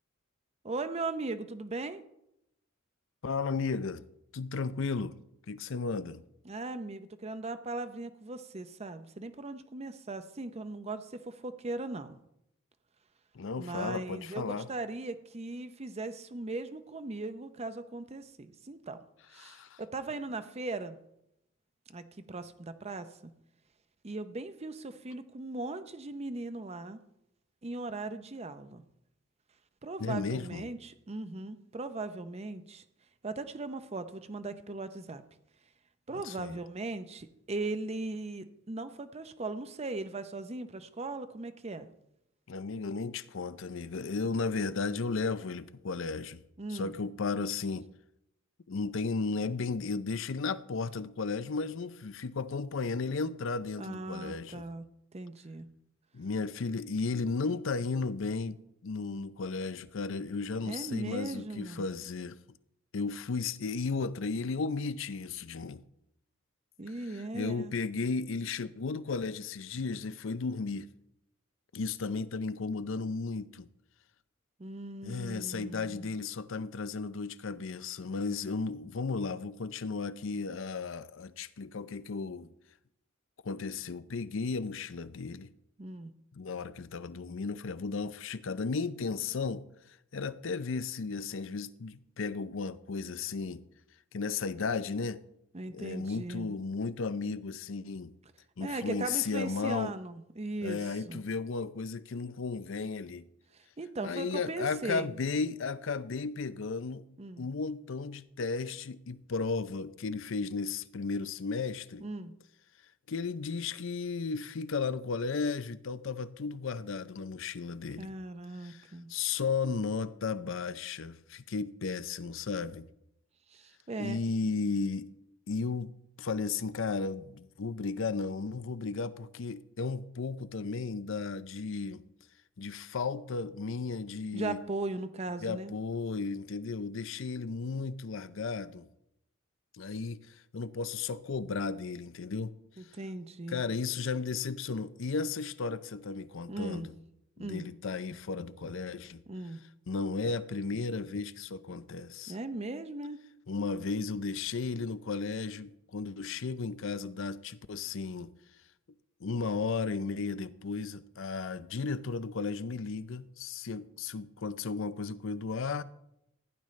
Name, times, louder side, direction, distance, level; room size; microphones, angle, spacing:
voice 1, 0.6-2.0 6.4-12.2 13.5-19.0 19.3-21.0 21.9-23.3 24.0-27.0 27.6-28.8 29.8-32.8 33.2-35.2 36.1-41.9 46.6-46.9 53.8-54.9 55.1-55.7 60.6-61.8 66.8-67.7 74.6-76.1 85.8-86.1 95.5-96.5 98.6-101.2 103.5-105.1 107.2-107.5 112.0-112.3 118.0-119.1 123.5-124.2 134.3-135.7 142.8-143.6 146.5-146.9 147.4-147.7 149.3-149.6 152.3-153.2, right 2 dB, 30° right, 0.7 m, -38 dB
voice 2, 3.2-4.0 4.3-5.1 5.5-6.2 13.3-14.7 19.4-19.8 30.0-30.7 36.2-36.6 42.5-46.4 46.7-47.9 48.7-54.6 56.1-62.4 62.9-65.8 67.3-70.9 71.7-73.7 75.0-82.5 83.4-85.5 86.3-89.6 90.1-93.6 94.1-95.2 95.7-98.1 98.6-99.9 100.6-103.3 104.0-107.0 107.4-112.0 113.1-118.1 118.6-122.9 124.0-125.1 125.5-132.0 132.6-134.6 135.4-138.9 139.7-140.3 140.5-142.5 143.5-146.9 147.4-149.2 149.9-152.4 153.5-158.3 159.2-165.8, left 4 dB, 70° left, 0.6 m, -34 dB
15.5 x 10.5 x 3.2 m
head